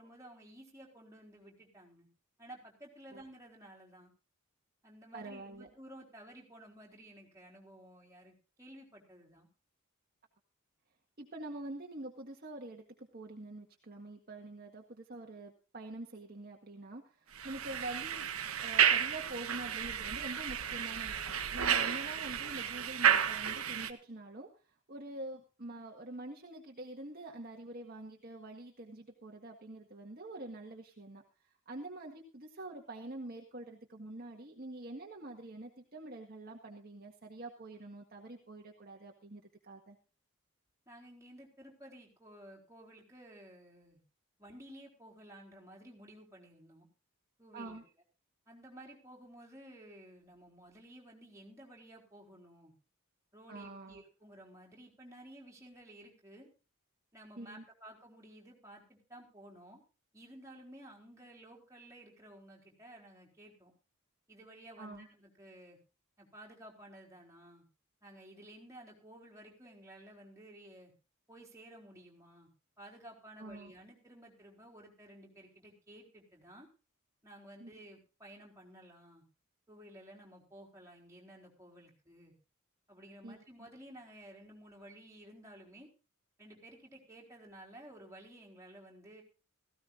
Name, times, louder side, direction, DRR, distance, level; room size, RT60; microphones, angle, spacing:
voice 1, 0.0-2.1 2.4-4.1 4.8-9.5 40.9-44.0 44.4-46.9 47.4-47.8 48.5-52.7 53.3-56.5 57.1-59.8 60.1-63.7 64.3-65.8 66.2-67.6 68.0-70.9 71.3-72.5 72.8-76.7 77.2-79.2 79.7-82.3 82.9-85.9 86.4-89.2, right 1 dB, 15° right, -2 dB, 4.1 m, -54 dB
voice 2, 5.1-5.7 11.2-18.3 18.6-40.0 47.5-47.8 53.5-54.0 57.4-57.6 64.8-65.1 73.4-73.7 77.6-77.7 83.2-83.7, right 2 dB, 45° right, 1 dB, 1.8 m, -46 dB
sound 1, 17.4-23.9, right 8 dB, 80° right, 1.3 m, -31 dB
17.5 x 15.5 x 2.6 m, 0.33 s
head